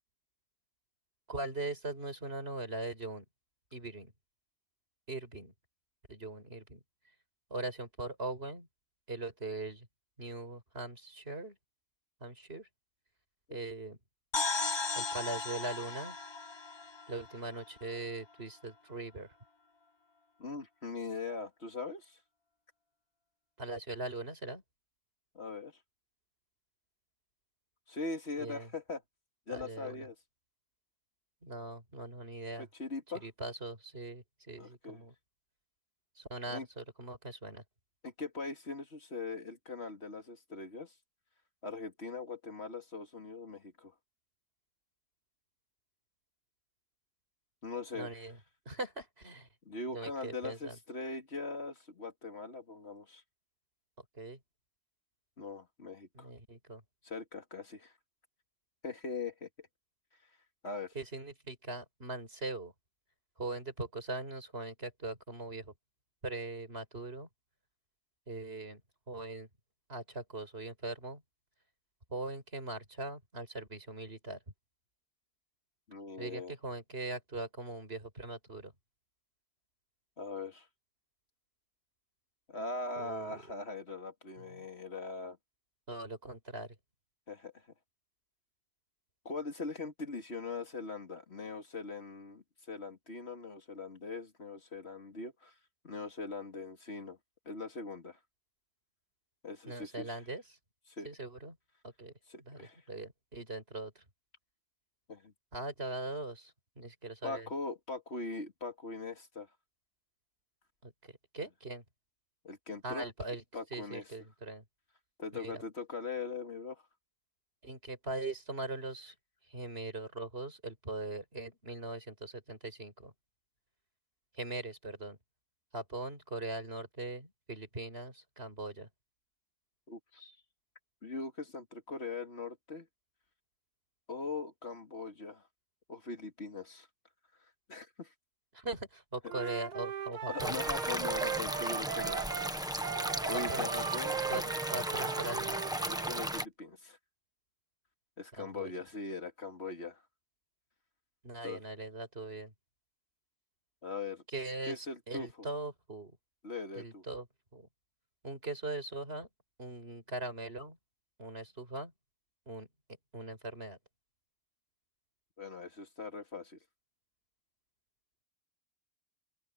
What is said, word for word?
¿Cuál de estas no es una novela de John Irving? Irving, de John Irving. Oración por Owen, El Hotel New Hampshire, Hampshire, eh, El Palacio de la Luna, La Última Noche de Twisted River. Mm, ni idea. ¿Tú sabes? Palacio de la Luna, ¿será? A ver. Sí, sí, era. Bien, Ya la dale de una. sabías. No, no, no, ni ¿Fue idea. chiripa? Chiripazo, sí, sí, sí, Ok. como suena, ¿En, solo como que suena. en qué país tiene su sede el Canal de las Estrellas? Argentina, Guatemala, Estados Unidos, México. No sé. No, ni idea. Yo digo Yo me Canal quedé de las pensando. Estrellas, Guatemala, pongamos. Ok, No, México. México. Cerca, casi. A ver. ¿Qué significa mancebo? Joven de pocos años, joven que actúa como viejo prematuro, eh, joven achacoso y enfermo, joven que marcha al servicio militar. Ni Yo diría que idea. joven que actúa como un viejo prematuro. A ver. Ah, Uy, era la no, primera. todo lo contrario. ¿Cuál es el gentilicio de Nueva Zelanda? Neozelandino, neozelandés, neozelandio, neozelandensino. Es la segunda. Es, sí, sí, sí. ¿Neozelandés? Sí, Sí, seguro. Ok, sí. dale, re bien. Y ya entró otro. Ah, ya va dos. Ni siquiera sabía. Paco, Paco y Paco Inesta. Ok. ¿Qué? ¿Quién? El que Ah, entró, el, pa- el, sí, Paco sí, el que Inesta. entró. Te toca, Mira. te toca leer, eh, mi bro. ¿En qué país tomaron los Gemeros Rojos el poder en mil novecientos setenta y cinco? Gemeres, perdón. Japón, Corea del Norte, Filipinas, Camboya. Uf. Yo digo que está entre Corea del Norte o Camboya o Filipinas. O Corea, o, o No, Japón. Japón, no, Japón, seguro que no. Uy, fue Japón, Japón, dos, cuatro para el mismo. y fue Filipinas. Es Camboya, Camboya. sí, era Camboya. Nadie, Todo. nadie la tuvo bien. A ver, ¿Qué ¿qué es es el el tufo? tofu? Lee el El tufo. tofu. Un queso de soja, un caramelo, una estufa, un, e- una enfermedad. Bueno, eso está re fácil.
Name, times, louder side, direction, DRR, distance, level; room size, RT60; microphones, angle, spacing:
voice 1, 1.3-3.2 3.7-4.1 5.1-5.5 6.1-6.8 7.5-8.7 9.1-9.9 10.2-11.5 12.2-12.7 13.5-14.0 14.9-16.2 17.1-19.3 23.6-24.6 28.4-28.7 29.5-30.1 31.4-32.7 33.1-35.1 36.2-37.6 47.9-48.4 48.6-49.5 49.9-50.8 54.1-54.4 56.1-56.8 60.9-62.7 63.4-65.7 66.2-67.3 68.3-68.8 69.1-69.5 69.9-71.2 72.1-74.4 76.2-78.7 83.0-83.4 84.4-84.7 85.9-86.7 99.6-100.4 101.0-101.6 101.8-102.1 102.5-104.0 105.5-107.5 110.8-110.9 111.3-111.8 112.8-113.4 113.7-114.6 115.3-115.6 117.6-119.1 119.5-123.1 124.4-125.2 125.7-128.9 138.5-140.6 143.3-143.9 144.3-145.6 148.4-148.7 151.2-152.5 154.3-156.1 156.7-157.3 157.5-157.7 158.2-159.3 159.6-160.8 161.2-161.9 162.5-162.7 163.1-163.8, right 2 dB, 75° right, 5.1 m, -40 dB
sound 1, 14.3-18.0, left 4 dB, 30° left, 0.7 m, -36 dB
voice 2, 20.4-22.2 25.3-25.7 27.9-29.0 29.5-30.1 32.6-33.2 34.6-35.0 36.5-36.7 38.0-40.9 41.6-43.9 47.6-48.2 49.6-53.2 55.4-56.3 57.0-57.9 58.8-59.7 60.6-60.9 75.9-76.5 80.2-80.7 82.5-85.4 87.3-87.6 89.2-95.5 95.8-97.2 97.5-98.2 99.4-100.2 100.9-101.1 102.3-102.8 105.1-105.3 107.2-109.5 112.4-113.1 113.5-114.1 115.2-116.8 129.9-130.4 131.0-132.9 134.1-135.4 135.9-136.9 137.7-138.1 140.3-142.2 143.3-144.2 145.9-147.0 148.2-150.0 151.4-151.6 153.8-154.2 154.7-155.3 156.4-157.0 165.4-166.6, left 3 dB, 85° left, 3.0 m, -41 dB
Wind instrument woodwind instrument, 139.3-146.3, right 9 dB, 50° right, 0.7 m, -38 dB
sound 2, 140.4-146.5, equal, 5° right, 1.1 m, -35 dB
open air
omnidirectional pair, 1.1 m